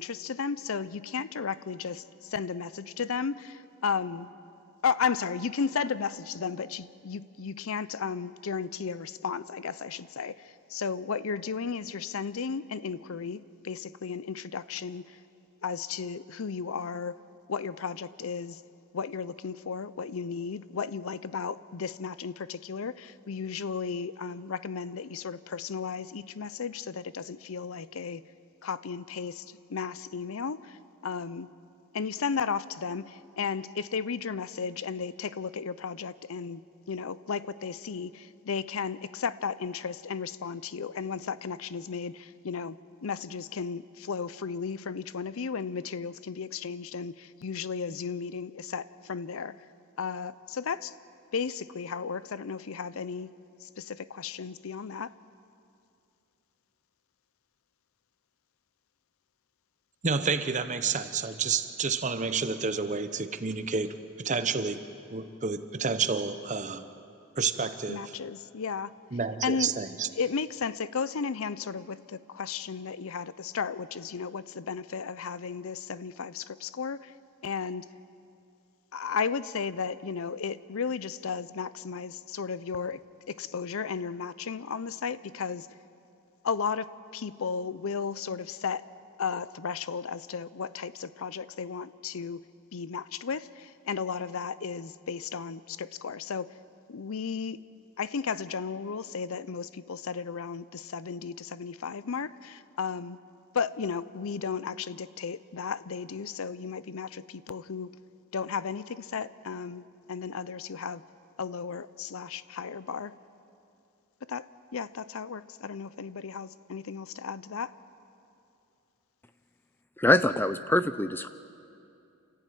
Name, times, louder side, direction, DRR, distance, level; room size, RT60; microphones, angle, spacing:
voice 1, 0.0-4.3 4.8-15.2 15.6-17.2 17.5-18.6 18.9-28.2 28.6-30.8 31.0-31.5 31.9-36.6 36.9-42.8 43.0-49.5 50.0-50.9 51.3-53.3 53.6-55.1 67.9-68.9 69.4-69.7 70.1-77.1 77.4-77.9 78.9-83.0 83.3-85.7 86.4-88.8 89.2-92.4 92.7-96.5 96.9-97.6 98.0-103.2 103.5-107.9 108.3-111.0 111.4-113.1 114.3-114.5 114.7-117.7, left 6 dB, 70° left, 17 dB, 0.6 m, -34 dB
voice 2, 60.0-64.8 65.1-66.8 67.4-68.1 69.1-70.1, right 5 dB, 35° right, 10 dB, 0.9 m, -30 dB
voice 3, 120.0-121.3, left 1 dB, 10° left, 12 dB, 0.5 m, -24 dB
28.0 x 14.0 x 9.3 m, 2.6 s
head